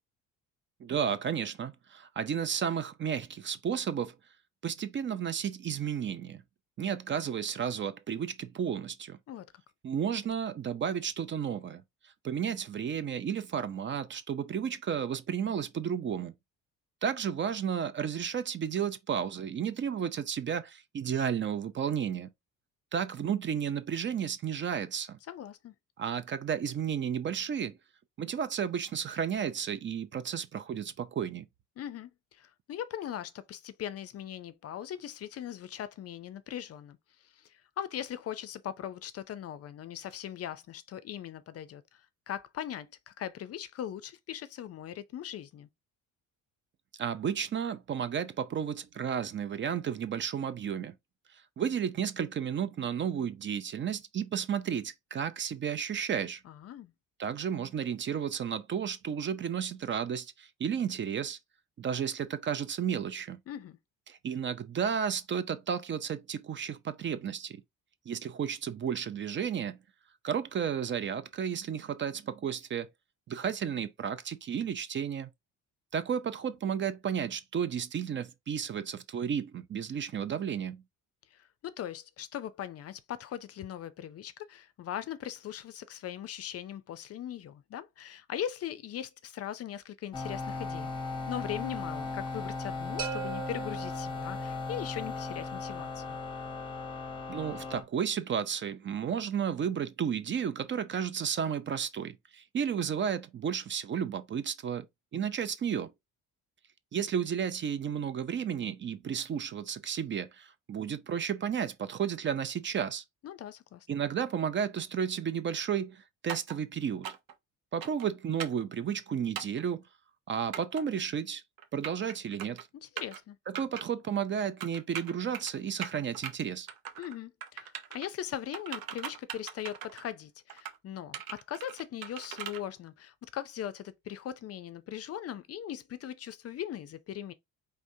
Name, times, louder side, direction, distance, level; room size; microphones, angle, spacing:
voice 1, 0.8-4.1 4.6-6.4 6.8-9.2 9.8-16.3 17.0-22.3 22.9-25.2 26.0-27.8 28.2-31.4 46.9-50.9 51.3-56.4 57.2-61.4 61.8-63.4 64.1-67.6 68.1-69.8 70.2-72.9 73.3-75.3 75.9-80.8 97.3-104.9 105.1-105.9 106.9-113.0 113.9-117.2 117.7-119.8 120.3-121.4 121.7-122.6 123.5-126.7, right 8 dB, 35° right, 0.5 m, -33 dB
voice 2, 25.3-25.7 31.8-45.7 56.4-56.9 63.5-63.8 81.3-90.9 91.3-96.2 113.2-113.9 122.7-123.4 127.0-137.3, left 10 dB, 45° left, 0.5 m, -40 dB
sound 1, 90.1-97.8, left 3 dB, 15° left, 0.9 m, -37 dB
sound 2, 93.0-94.8, right 9 dB, 60° right, 1.1 m, -40 dB
sound 3, 116.3-116.6 117.0-117.3 117.8-118.1 118.4-118.6 119.4-119.6 120.5-120.8 121.6-122.1 122.4-122.6 123.0-123.2 123.6-123.8 124.6-125.5 125.8-126.3 126.7-127.2 127.4-128.1 128.5-130.1 130.5-130.8 131.1-132.6, right 9 dB, 85° right, 1.0 m, -39 dB
4.9 x 3.3 x 2.7 m
cardioid pair, 170°, 35 cm